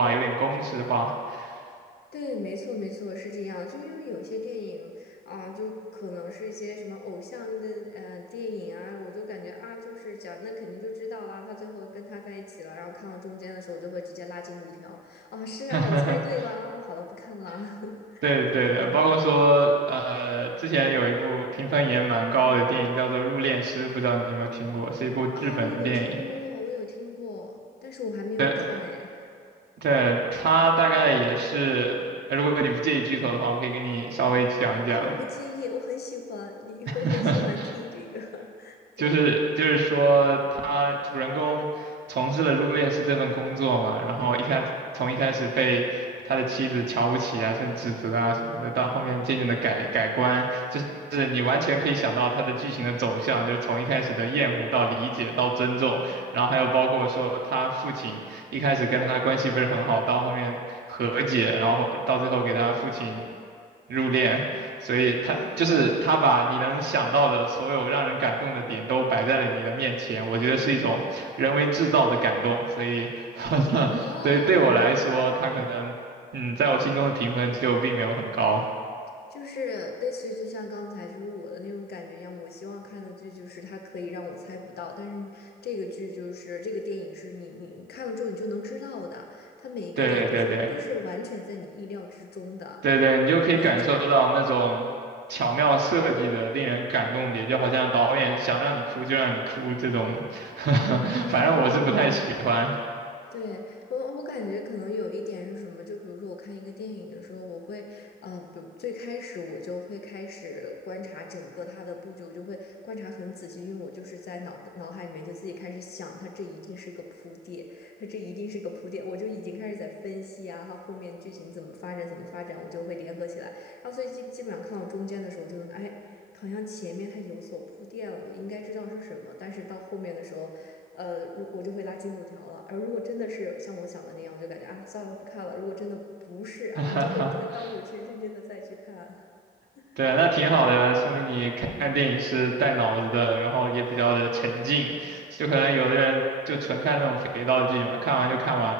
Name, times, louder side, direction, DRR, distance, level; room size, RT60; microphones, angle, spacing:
voice 1, 0.0-1.5 15.7-16.2 18.2-26.2 28.4-28.5 29.8-32.0 32.3-35.0 36.9-37.5 39.0-44.7 44.9-50.9 51.1-63.2 63.9-75.9 76.3-78.7 90.0-90.7 92.8-94.9 95.3-102.8 136.8-137.3 140.0-148.7, right 3 dB, 70° right, 1 dB, 0.7 m, -24 dB
voice 2, 2.1-18.2 18.7-19.0 25.3-29.3 34.9-39.2 65.2-66.0 73.6-75.2 79.3-92.8 93.3-94.0 101.2-102.2 103.3-139.2, left 3 dB, 65° left, 3 dB, 0.7 m, -37 dB
5.6 x 4.8 x 6.0 m, 2.2 s
supercardioid pair, 50°, 18 cm